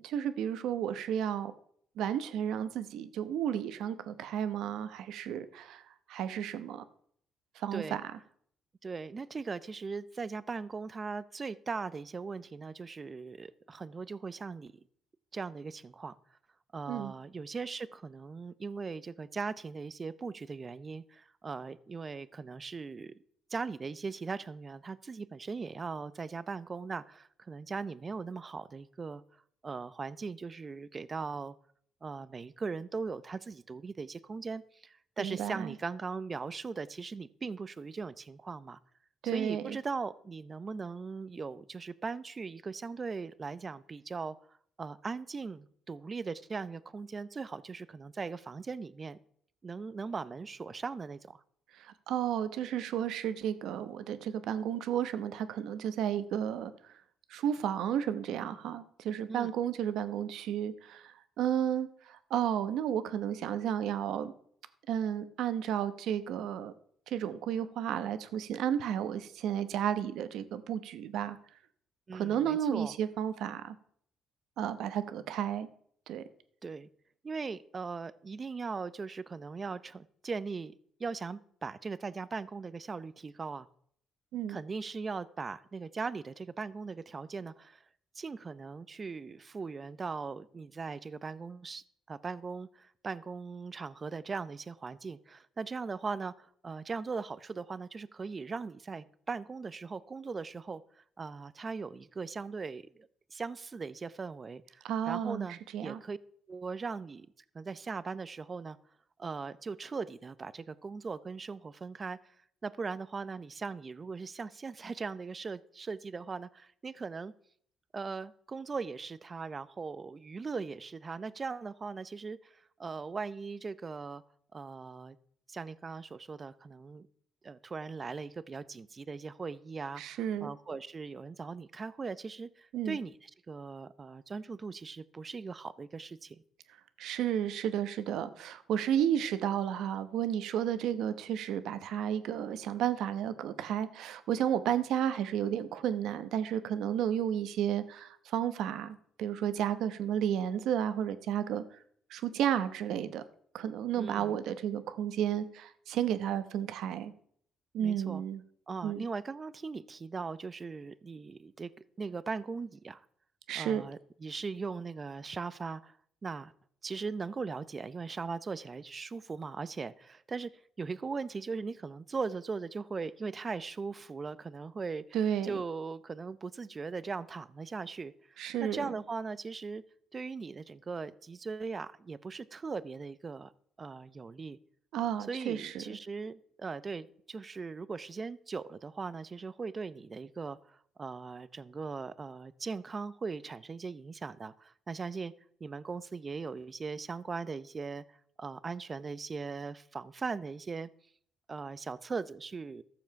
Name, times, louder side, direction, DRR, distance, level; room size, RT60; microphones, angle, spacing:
voice 1, 0.0-1.5 2.0-5.8 6.1-6.8 7.6-8.0 16.9-17.1 35.2-35.7 39.2-39.8 51.8-56.7 57.3-64.3 64.9-66.7 67.1-71.4 72.1-73.7 74.6-75.7 76.1-76.2 84.3-84.6 104.8-105.5 105.7-106.0 130.0-130.5 132.7-133.0 137.0-151.6 152.1-153.2 153.5-157.1 157.7-158.4 158.8-159.0 163.5-163.8 175.1-175.6 178.4-178.9 184.9-186.0, right 9 dB, 85° right, 12 dB, 0.9 m, -32 dB
voice 2, 8.8-14.7 15.3-16.1 16.7-23.1 23.5-29.2 29.6-31.5 32.0-38.8 39.3-44.4 44.8-49.2 49.6-51.4 59.3-59.5 72.1-72.9 76.6-76.9 77.2-80.7 81.0-83.7 84.5-87.8 88.2-106.2 106.5-107.3 107.5-108.8 109.2-112.3 112.6-117.3 117.9-124.2 124.5-125.2 125.5-127.1 127.4-133.2 133.5-136.4 153.9-154.4 157.8-158.2 158.7-161.7 162.0-163.1 163.5-166.0 166.2-166.5 166.8-170.5 170.8-175.0 175.4-179.8 180.1-183.5 183.8-184.6 185.3-195.3 195.6-198.0 198.4-200.9 201.5-202.8, right 4 dB, 35° right, 17 dB, 0.6 m, -39 dB
13.5 x 7.2 x 5.8 m, 0.64 s
cardioid pair, 90°, 0 cm